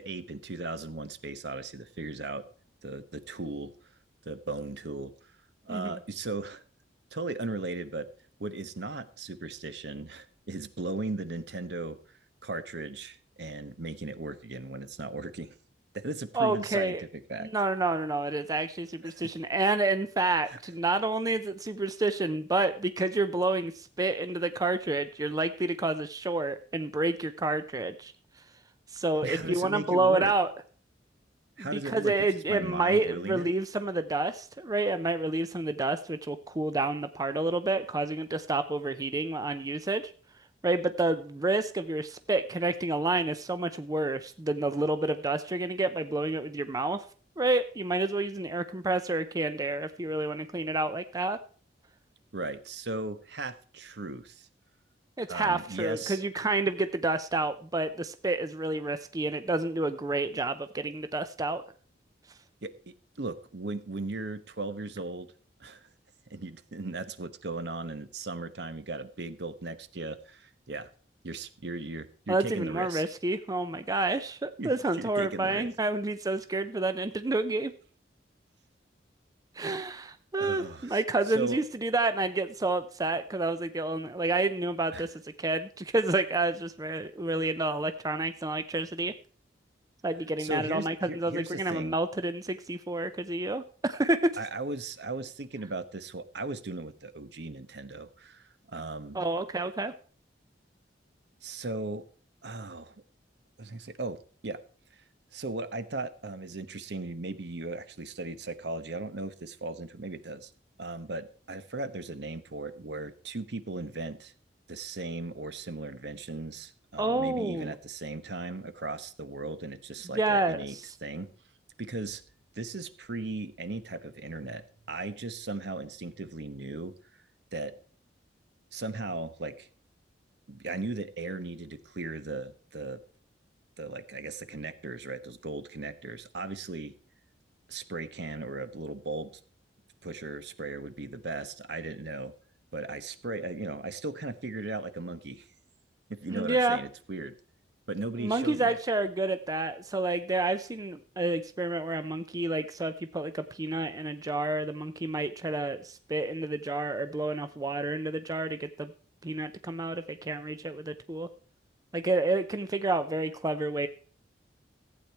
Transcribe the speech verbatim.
ape in two thousand one Space Odyssey that figures out the the tool, the bone tool. Mm-hmm. Uh, so totally unrelated, but what is not superstition is blowing the Nintendo cartridge and making it work again when it's not working. That is a proven okay. scientific fact. No, no, no, no. It is actually superstition. And in fact, not only is it superstition, but because you're blowing spit into the cartridge, you're likely to cause a short and break your cartridge. So if you want to blow it, it out, How because it, it, it might relieve it? some of the dust, right? It might relieve some of the dust, which will cool down the part a little bit, causing it to stop overheating on usage. Right, but the risk of your spit connecting a line is so much worse than the little bit of dust you're going to get by blowing it with your mouth, right? You might as well use an air compressor or canned air if you really want to clean it out like that. Right, so half truth. It's um, half truth because yes. you kind of get the dust out, but the spit is really risky and it doesn't do a great job of getting the dust out. Yeah, look, when when you're twelve years old and, you, and that's what's going on and it's summertime, you got a big gulp next to you. Yeah, you're you're you're. you're well, that's even more risk. risky. Oh my gosh, that sounds horrifying. I would be so scared for that Nintendo game. uh, my cousins so, used to do that, and I'd get so upset because I was like the only like I knew about this as a kid because like I was just very, really into electronics and electricity. So I'd be getting so mad at all my cousins. I was like, "We're gonna have a melted in sixty-four because of you." I, I was I was thinking about this. Well, I was doing it with the O G Nintendo. Um, oh, okay, okay. So, oh, what was I going to say? Oh, yeah. So what I thought um, is interesting, maybe you actually studied psychology. I don't know if this falls into it. Maybe it does. Um, but I forgot there's a name for it where two people invent the same or similar inventions, um, oh. maybe even at the same time across the world. And it's just like yes. a unique thing. Because this is pre any type of internet. I just somehow instinctively knew that somehow like, I knew that air needed to clear the, the, the like, I guess the connectors, right? Those gold connectors. Obviously, a spray can or a little bulb pusher sprayer would be the best. I didn't know, but I spray, I, you know, I still kind of figured it out like a monkey. If you know what yeah. I'm saying, it's weird. But nobody. Monkeys actually are good at that. So like, there, I've seen an experiment where a monkey, like, so if you put like a peanut in a jar, the monkey might try to spit into the jar or blow enough water into the jar to get the peanut to come out if it can't reach it with a tool. Like it, it can figure out very clever ways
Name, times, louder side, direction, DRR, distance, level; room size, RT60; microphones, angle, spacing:
voice 1, 0.0-2.5 2.8-3.7 4.2-5.1 5.6-6.6 7.1-8.1 8.4-12.0 12.4-15.5 15.9-17.5 19.0-19.2 20.5-20.6 29.2-30.3 31.6-32.1 32.5-33.5 52.3-54.5 55.3-56.2 62.6-65.3 65.6-65.9 66.3-70.9 71.2-73.0 74.6-75.7 80.4-81.0 81.3-81.6 84.9-85.1 90.4-92.0 94.4-99.2 101.4-102.0 102.4-102.9 103.6-104.6 104.9-105.0 105.3-110.5 110.8-114.3 114.7-120.7 121.0-121.3 121.8-122.2 122.5-126.9 127.5-127.7 128.7-129.7 130.5-133.0 133.8-136.9 137.7-139.3 140.0-142.3 142.7-145.5 146.1-147.3 147.9-148.8, right 3 dB, 65° right, 13 dB, 1.0 m, -37 dB
voice 2, 5.7-6.0 16.3-17.0 17.4-28.1 28.9-30.5 31.6-40.1 40.6-47.0 47.4-51.4 55.2-61.6 72.3-77.7 79.6-89.1 90.0-94.3 99.1-99.9 117.0-117.7 120.1-120.9 146.3-146.8 148.2-158.9 159.2-161.3 161.9-163.9, right 2 dB, 20° right, 11 dB, 0.5 m, -29 dB
15.0 x 8.7 x 4.5 m, 0.43 s
head